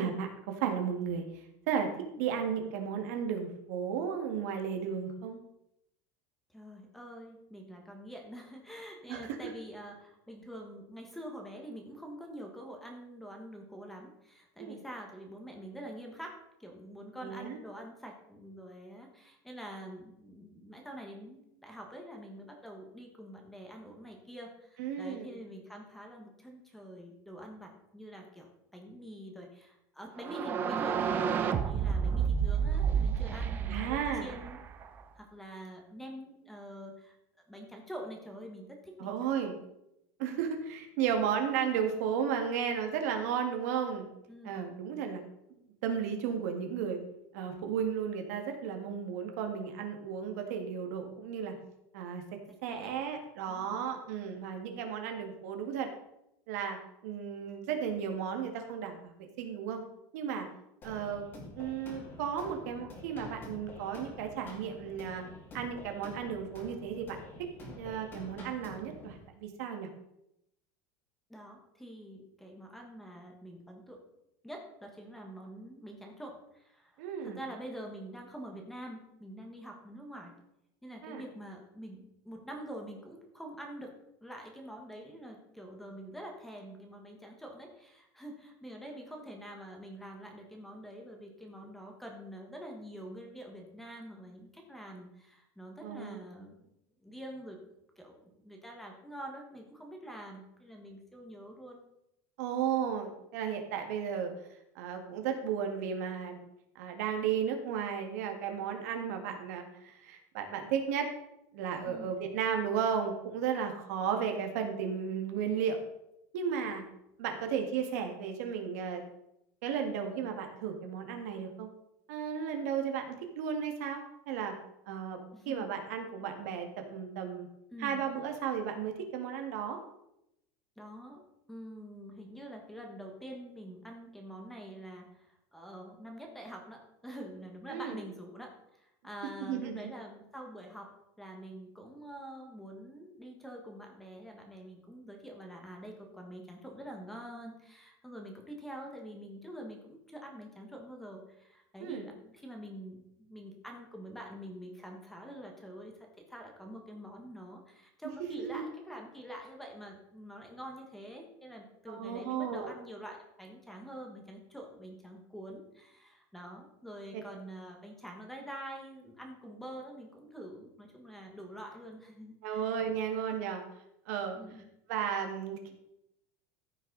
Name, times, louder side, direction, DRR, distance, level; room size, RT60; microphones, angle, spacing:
voice 1, 0.0-1.9 2.2-5.4 9.1-9.5 14.6-14.8 17.2-17.6 24.8-25.4 33.7-34.3 39.0-39.5 40.2-44.1 44.4-45.2 45.8-47.0 47.3-51.6 51.9-55.9 56.5-59.8 60.1-60.5 60.8-61.3 61.6-65.2 65.5-69.9 77.0-77.4 81.0-81.2 95.8-96.2 102.4-104.3 104.8-106.4 106.8-111.1 111.5-115.8 116.3-116.8 117.2-119.0 119.6-121.7 122.1-124.6 124.9-125.2 125.5-127.5 127.8-129.8 137.7-138.0 139.4-139.9 151.8-152.1 158.2-158.6 161.9-162.7 172.4-173.6 174.1-174.4 174.9-175.7, right 7 dB, 70° right, 4 dB, 1.9 m, -34 dB
voice 2, 6.5-34.6 35.2-37.2 37.5-39.5 44.3-44.7 52.7-53.2 53.5-53.9 71.3-74.0 74.4-80.3 80.8-83.9 84.2-96.7 97.0-97.6 98.0-101.8 111.8-112.2 125.3-125.7 127.7-128.0 130.8-131.2 131.5-140.9 141.2-172.7 174.3-174.6, equal, ahead, 2 dB, 1.4 m, -46 dB
sound 1, 30.2-35.0, right 7 dB, 25° right, 0.5 m, -30 dB
sound 2, 60.8-69.2, left 2 dB, 25° left, 2.3 m, -48 dB
14.5 x 6.1 x 4.0 m, 0.82 s
cardioid pair, 175°, 9 cm